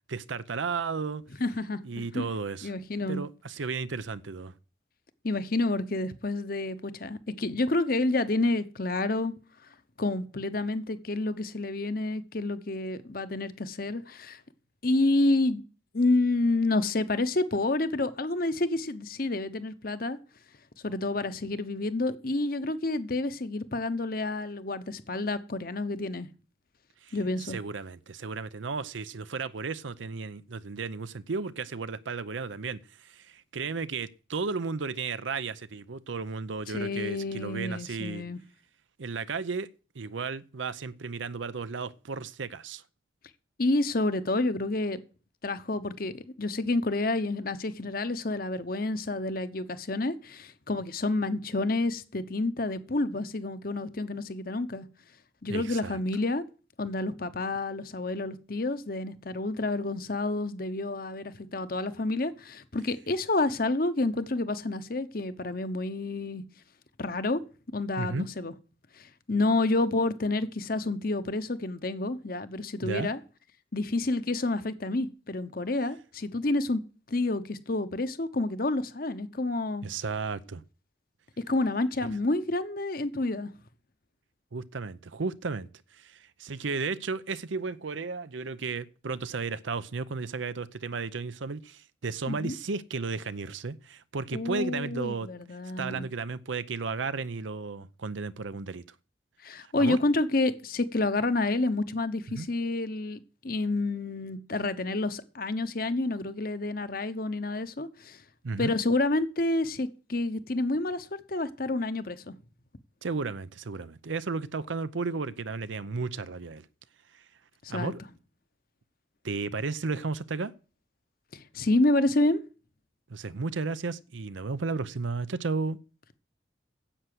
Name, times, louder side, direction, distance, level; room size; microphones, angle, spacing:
voice 1, 0.1-1.2 1.8-2.7 3.1-4.5 27.0-38.2 39.0-39.7 39.9-42.8 55.5-56.0 68.0-68.2 72.8-73.1 79.8-80.6 84.5-95.3 95.8-98.8 99.6-100.0 102.3-102.5 108.4-108.7 113.0-116.7 117.1-117.2 117.7-118.0 119.2-120.5 123.1-125.8, right 4 dB, 80° right, 0.7 m, -34 dB
voice 2, 1.4-1.8 2.1-2.3 2.6-3.2 5.2-9.3 10.0-14.4 14.8-15.6 15.9-20.2 20.8-26.3 27.1-27.6 36.7-38.4 43.6-45.0 45.4-54.9 55.4-56.4 56.8-66.4 67.0-67.4 67.7-68.5 69.0-73.2 73.7-76.8 77.1-79.9 81.5-83.5 92.3-92.5 94.3-96.1 99.4-103.2 103.4-108.2 108.6-112.3 117.6-117.9 121.3-122.4, left 2 dB, 50° left, 1.0 m, -29 dB
10.0 x 8.0 x 7.7 m
head